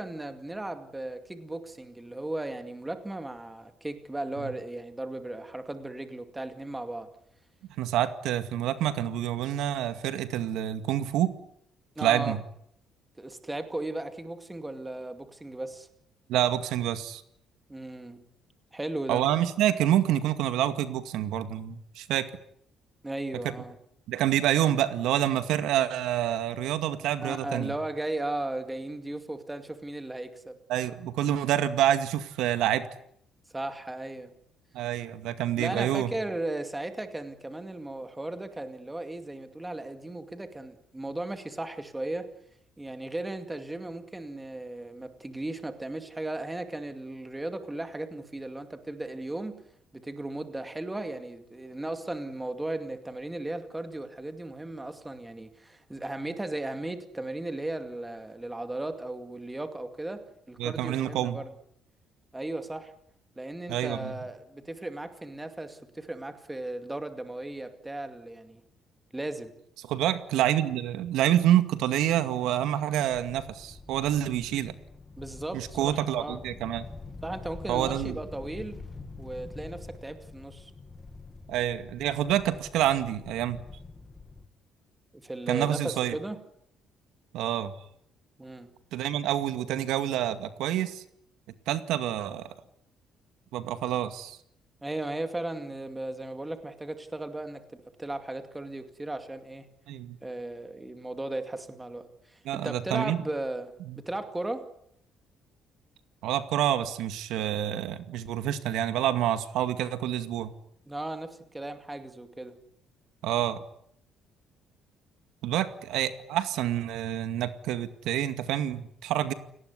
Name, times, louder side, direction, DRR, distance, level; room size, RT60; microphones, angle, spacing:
voice 1, 0.0-7.1 12.0-12.4 13.2-15.9 17.7-18.2 18.7-19.2 23.0-23.8 26.9-30.6 33.5-34.3 35.6-42.3 42.8-49.5 49.9-61.5 62.3-62.9 63.4-68.6 69.1-69.5 75.2-76.4 77.2-78.7 79.2-80.7 85.1-86.4 88.4-88.7 94.8-97.6 98.0-99.7 100.2-103.7 104.1-104.6 110.9-112.6, right 2 dB, 10° right, 8 dB, 2.3 m, -36 dB
voice 2, 7.8-11.3 12.0-12.4 16.3-17.2 19.1-22.3 23.4-23.5 24.1-27.7 30.7-32.9 34.7-36.1 60.6-61.4 63.7-64.1 69.9-74.7 75.5-76.9 77.7-78.2 81.5-83.6 85.5-86.1 87.3-87.7 88.9-91.0 91.7-92.5 93.5-94.4 99.9-100.2 102.5-103.2 106.2-110.5 113.2-113.6 115.4-119.3, right 11 dB, 80° right, 11 dB, 2.2 m, -27 dB
sound 1, 73.1-84.5, left 3 dB, 15° left, 1.8 m, -45 dB
30.0 x 18.5 x 9.8 m, 0.72 s
cardioid pair, 175°, 0 cm